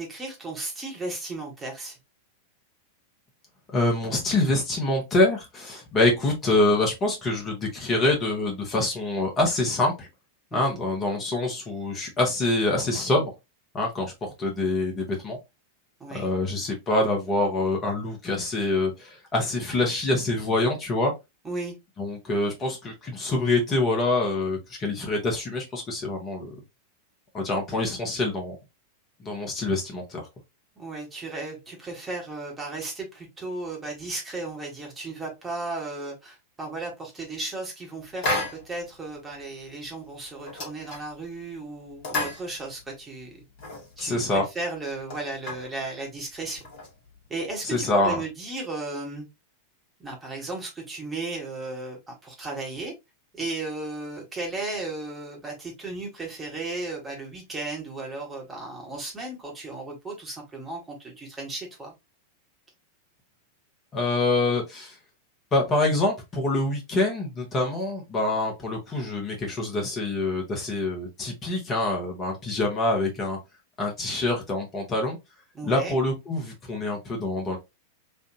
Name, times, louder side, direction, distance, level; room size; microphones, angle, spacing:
voice 1, 0.0-2.0 10.5-10.8 16.0-16.3 21.4-21.8 30.8-38.3 38.6-43.4 44.0-46.6 47.3-49.3 50.0-52.9 53.3-61.9 75.5-76.0, right 2 dB, 15° right, 1.3 m, -35 dB
voice 2, 3.7-10.1 10.5-13.3 13.7-15.4 16.1-21.1 22.0-26.5 27.3-28.6 29.2-30.3 44.0-44.4 47.6-48.2 63.9-65.0 65.5-73.4 73.8-75.2 75.6-77.6, left 2 dB, 25° left, 1.2 m, -25 dB
sound 1, 38.2-38.9 39.2-39.3 39.7-39.9 40.2-41.4 41.9-43.0 43.4-44.1 44.6-44.7 44.9-45.7 46.4-47.3, left 2 dB, 45° left, 1.5 m, -32 dB
3.3 x 2.5 x 2.7 m
figure-of-eight pair, 90°, 0 cm